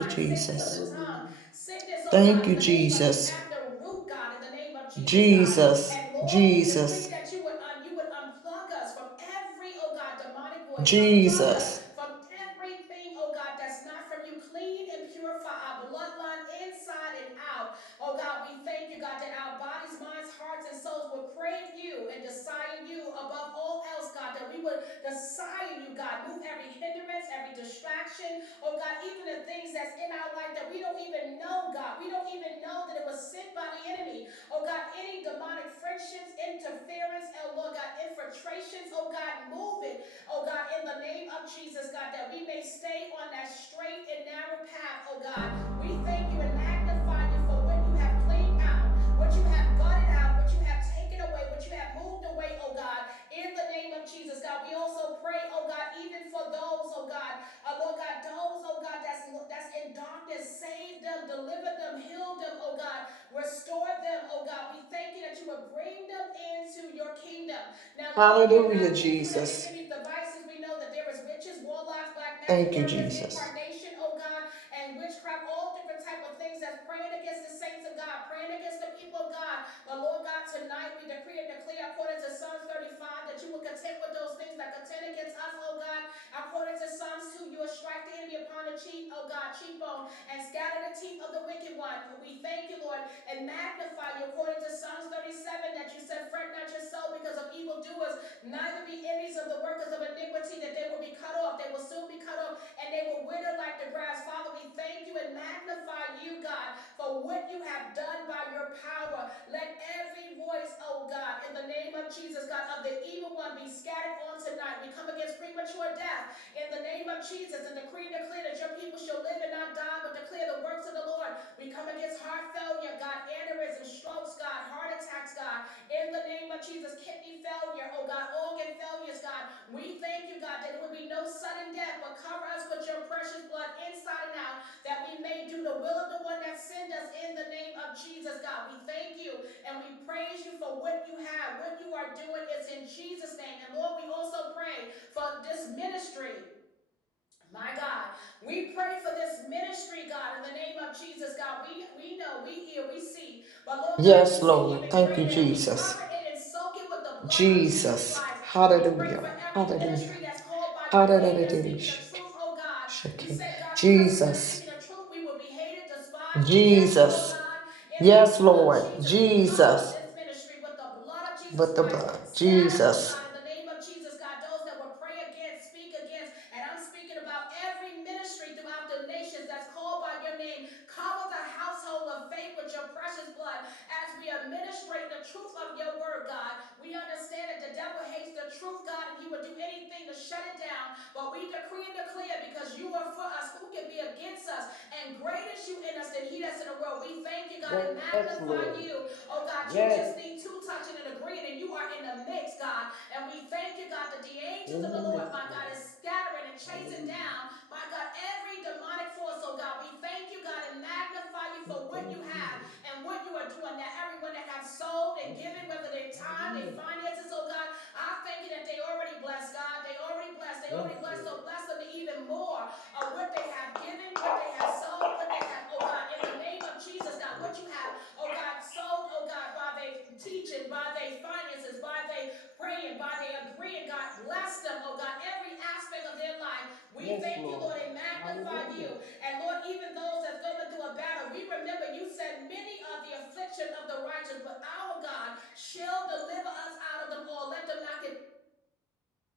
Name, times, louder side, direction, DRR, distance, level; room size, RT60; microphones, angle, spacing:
voice 1, 0.0-0.8 2.1-3.3 5.0-5.9 6.2-6.9 10.8-11.7 68.2-69.6 72.5-73.1 154.0-155.9 157.3-158.2 158.5-159.0 159.6-160.0 160.9-162.0 162.9-163.0 163.3-163.4 163.8-164.6 166.4-167.2 168.0-169.8 171.5-173.1, right 6 dB, 40° right, 8 dB, 0.4 m, -21 dB
voice 2, 0.5-1.4 197.7-197.8 198.1-198.8 199.7-200.0 204.7-205.2 206.7-207.1 211.7-212.5 216.4-216.7 220.7-221.2 224.2-224.7 225.0-225.5 225.8-226.4 227.4-227.5 227.8-227.9 228.3-228.4 228.7-228.8 237.0-237.6 238.2-238.9, left 8 dB, 75° left, 6 dB, 0.3 m, -34 dB
voice 3, 1.7-2.4 2.7-3.0 3.3-4.3 4.5-4.7 5.3-5.5 5.9-6.6 6.9-7.7 8.1-8.2 8.4-8.8 9.3-10.8 11.3-11.6 12.0-12.1 12.4-12.7 13.2-14.0 14.5-17.1 17.4-17.6 18.0-20.5 20.8-21.0 21.4-22.0 22.5-22.7 23.0-24.7 25.4-25.6 26.0-26.5 27.1-27.2 27.8-28.3 28.6-29.8 30.1-30.9 31.4-32.2 32.6-32.8 33.3-34.1 34.5-35.5 35.8-35.9 36.4-36.5 36.9-37.9 38.4-38.6 38.9-39.7 40.3-41.4 41.9-42.6 42.8-43.4 43.8-43.9 44.3-45.5 45.8-46.7 47.1-47.2 47.5-48.1 48.6-48.7 49.2-50.3 50.6-50.7 51.2-51.4 51.7-53.0 53.3-53.8 54.1-55.8 56.3-57.3 57.6-59.1 59.5-59.6 60.0-60.4 60.6-60.7 61.0-61.2 61.5-63.0 63.3-64.6 64.9-65.0 65.7-66.5 67.0-67.1 67.5-67.6 68.0-69.4 70.0-70.2 70.5-71.0 71.6-72.9 73.1-73.6 74.0-74.4 74.7-75.7 76.1-76.2 76.4-77.1 77.6-77.7 78.0-78.5 79.1-79.6 79.9-80.4 80.7-80.9 81.7-82.1 82.4-83.2 84.1-84.3 84.9-85.0 85.4-86.0 86.5-86.7 87.0-87.1 87.5-88.0 88.5-88.6 89.1-89.5 89.8-90.0 90.5-90.7 91.8-91.9 92.4-93.0 93.5-93.7 94.0-94.5 94.8-95.2 95.4-95.6 96.1-96.6 96.9-97.1 97.9-98.1 98.4-98.7 99.0-99.1 99.6-99.7 100.7-100.8 101.2-102.0 102.3-102.5 102.9-104.4 104.8-105.5 105.9-106.7 107.0-107.4 107.6-109.2 109.5-110.0 110.4-111.3 111.7-112.0 112.5-112.6 113.1-113.5 113.9-114.3 114.6-114.7 115.7-116.2 116.8-117.0 118.3-118.4 119.1-120.0 120.3-120.7 121.1-121.3 122.2-123.7 124.1-125.6 125.9-126.4 127.4-127.7 128.1-128.5 128.8-129.0 129.2-129.4 129.7-131.9 132.2-132.6 132.9-133.2 133.5-134.5 134.8-137.3 137.5-137.6 138.4-138.6 138.9-139.3 139.6-139.7 140.1-140.3 140.6-140.9 141.2-142.4 143.4-143.5 143.7-144.8 145.2-146.3 147.5-148.0 148.4-148.9 149.2-149.3 149.5-150.3 150.5-150.8 151.4-151.5 152.2-152.4 152.7-152.8 153.7-154.6 155.0-155.4 155.8-156.7 157.3-157.6 158.1-158.3 158.7-159.1 159.4-159.9 160.2-161.5 162.1-162.8 163.4-164.0 164.9-165.2 165.6-165.7 166.1-166.4 166.7-167.6 167.9-168.6 169.5-169.8 171.1-171.2 171.8-172.0 172.4-173.2 173.5-173.6 174.2-174.6 175.0-175.5 176.1-176.2 176.6-176.7 177.3-177.7 178.1-178.2 178.6-178.8 179.1-179.2 179.5-180.1 180.4-180.6 181.0-182.0 182.3-182.4 182.7-183.1 183.4-183.6 183.9-184.6 184.9-185.0 185.6-186.5 186.9-187.0 187.3-187.4 187.8-187.9 188.6-189.0 190.3-190.8 191.1-191.4 191.8-191.9 192.2-193.4 193.9-194.6 194.9-195.4 195.9-196.0 196.4-196.5 196.8-198.2 198.5-199.0 199.3-200.8 201.2-201.8 202.3-202.8 203.1-203.2 203.5-204.0 204.3-204.6 205.0-205.6 206.0-206.2 206.7-206.8 207.1-207.4 207.7-208.6 208.8-209.7 210.0-210.2 210.4-211.0 211.3-212.0 212.3-212.5 212.8-214.0 214.5-215.1 215.4-215.5 215.9-216.5 216.8-216.9 217.3-217.7 217.9-218.3 218.7-218.9 219.2-220.1 220.4-221.6 222.3-222.6 222.9-223.9 224.4-225.6 225.9-226.0 226.4-226.5 227.2-227.3 227.7-227.9 228.2-229.9 230.5-231.4 231.8-232.2 232.6-235.3 235.6-235.8 236.2-236.6 237.0-237.3 237.6-238.1 238.4-238.9 239.2-240.5 240.8-241.7 242.2-242.9 243.9-244.2 244.6-245.3 245.8-247.0 247.3-247.9, left 3 dB, 50° left, -4 dB, 1.4 m, -37 dB
sound 1, 45.4-52.4, right 1 dB, 60° right, 1.3 m, -25 dB
4.5 x 2.6 x 2.8 m, 0.84 s
cardioid pair, 105°, 9 cm